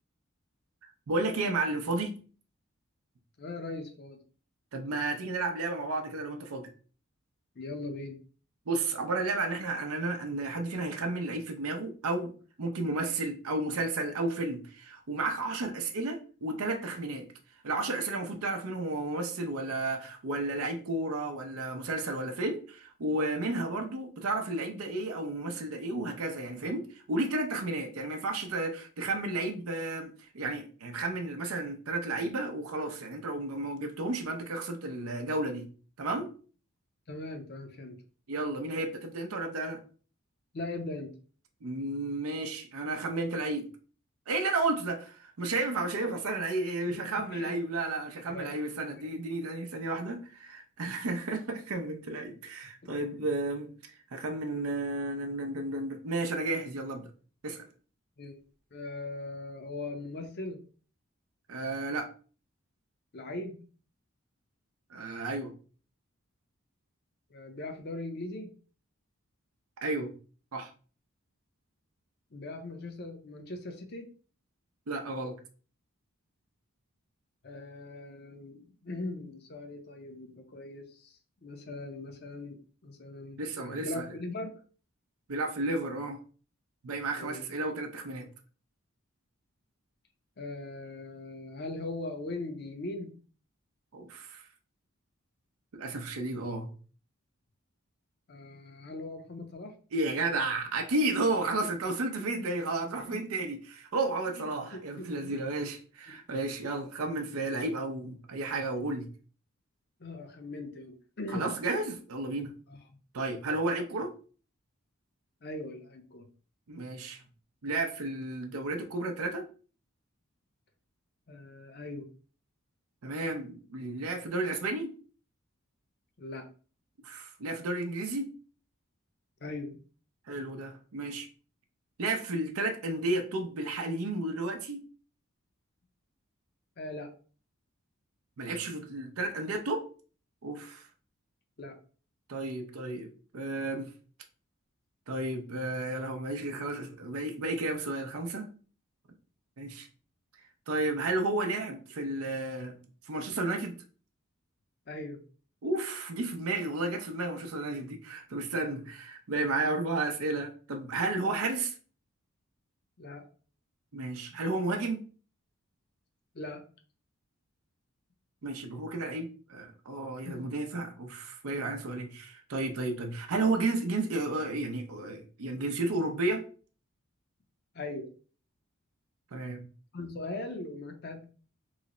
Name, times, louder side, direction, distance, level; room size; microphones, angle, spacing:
voice 1, 1.1-2.2 4.7-6.7 8.7-12.3 12.6-17.3 17.6-35.7 36.0-36.3 38.3-39.8 41.6-43.7 44.3-53.7 54.1-57.1 57.4-57.7 61.5-62.1 64.9-65.5 69.8-70.1 70.5-70.7 74.9-75.4 83.4-84.0 85.3-86.2 86.8-88.3 93.9-94.5 95.7-96.7 99.9-109.1 111.3-112.5 113.1-114.1 116.7-117.2 117.6-119.5 123.0-124.9 127.0-128.3 130.3-131.3 132.0-134.8 138.4-139.9 140.4-140.9 142.3-143.9 145.1-148.5 149.6-149.9 150.7-152.7 153.1-153.8 155.6-161.7 163.9-165.1 168.4-176.4 179.3-179.7, right 2 dB, 90° right, 0.6 m, -32 dB
voice 2, 3.4-4.2 7.6-8.2 37.1-38.0 40.5-41.1 46.9-47.6 48.3-48.6 49.0-49.2 52.8-52.9 58.2-58.4 58.7-60.6 63.1-63.6 67.3-68.5 72.3-74.0 77.4-84.5 87.1-87.4 90.4-93.1 98.3-99.7 103.0-103.2 104.3-104.5 104.7-105.4 106.1-106.2 110.0-111.5 112.4-112.8 115.4-116.3 121.3-122.1 126.2-126.5 129.4-129.8 136.8-137.1 141.6-141.8 154.9-155.2 163.0-163.2 166.3-166.6 170.2-170.4 170.7-170.8 177.7-178.1 179.9-181.2, left 2 dB, 50° left, 0.6 m, -40 dB
3.1 x 2.0 x 3.7 m
head